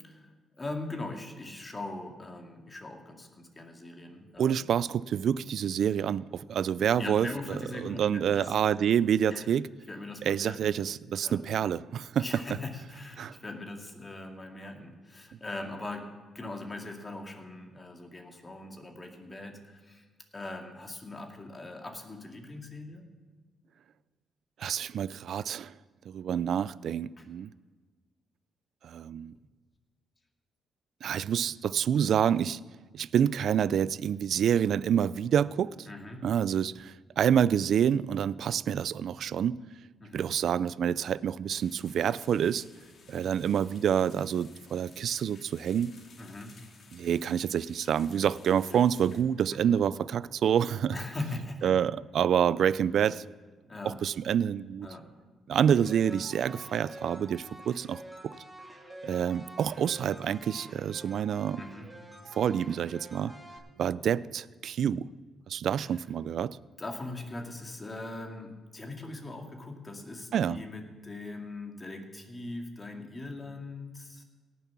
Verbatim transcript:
Ähm, genau, ich ich schaue ähm, ich schaue auch ganz ganz gerne Serien. Ohne Ähm Spaß, guck dir wirklich diese Serie an. Auf also Ja, Werwolf, Werwolf hat die äh, sehr und gut. dann, äh, Das ARD Mediathek. ich werde mir das Ey, mal ich sage dir ehrlich, merken. das das ist 'ne Perle. Ich werde mir das, äh, mal merken. Ähm, aber genau, also, du meinst ja jetzt grade auch schon, äh, so Game of Thrones oder Breaking Bad. Ähm, hast du 'ne abl äh, absolute Lieblingsserie? Lass mich mal grad darüber nachdenken. Ähm Ja, ich muss dazu sagen, ich ich bin keiner, der jetzt irgendwie Serien dann immer wieder guckt, Mhm. ne? Also, ich einmal gesehen und dann passt mir das auch noch schon. Ich würde auch Mhm. sagen, dass meine Zeit mir auch 'n bisschen zu wertvoll ist, äh, dann immer wieder da so vor der Kiste so zu hängen. Mhm. Ne, kann ich tatsächlich nicht sagen. Wie gesagt, Game of Thrones war gut, das Ende war verkackt so. Äh, aber Breaking Bad auch Ja. bis zum Ende hin gut. Ja. 'Ne andere Serie, die ich sehr gefeiert habe, die habe ich vor Kurzem auch geguckt, ähm, auch außerhalb eigentlich, äh, so meiner Mhm. Vorlieben, sage ich jetzt mal, war Debt Q. Hast du da schon von mal gehört? Davon habe ich gehört, das ist, ähm die habe ich, glaube ich, sogar auch geguckt. Das Ah ist die ja. mit dem Detektiv da in Irland.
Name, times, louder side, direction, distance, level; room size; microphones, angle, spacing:
voice 1, 0.0-4.7 7.0-8.5 9.3-9.5 9.9-10.8 11.2-11.4 12.2-20.1 20.3-23.1 27.2-27.3 35.9-36.3 40.0-40.3 46.2-46.6 48.7-48.8 49.5-49.8 50.9-51.7 53.7-54.0 54.8-55.1 61.6-61.9 65.8-66.0 66.8-74.2, left 2 dB, 25° left, 2.1 m, -41 dB
voice 2, 4.4-9.7 10.2-12.3 13.2-13.4 24.6-25.7 26.1-27.5 28.8-29.3 31.0-32.6 32.9-35.9 36.2-39.6 40.1-42.6 43.1-45.9 46.9-50.9 51.6-53.3 53.8-54.9 55.5-58.4 59.0-61.6 62.3-63.3 63.8-65.1 65.5-66.6 70.3-70.6, right 8 dB, 65° right, 0.3 m, -27 dB
sound 1, 41.5-49.2, left 4 dB, 55° left, 1.9 m, -56 dB
sound 2, 55.6-63.6, right 1 dB, 5° right, 2.9 m, -48 dB
18.0 x 6.9 x 6.0 m
cardioid pair, 90°, 0 cm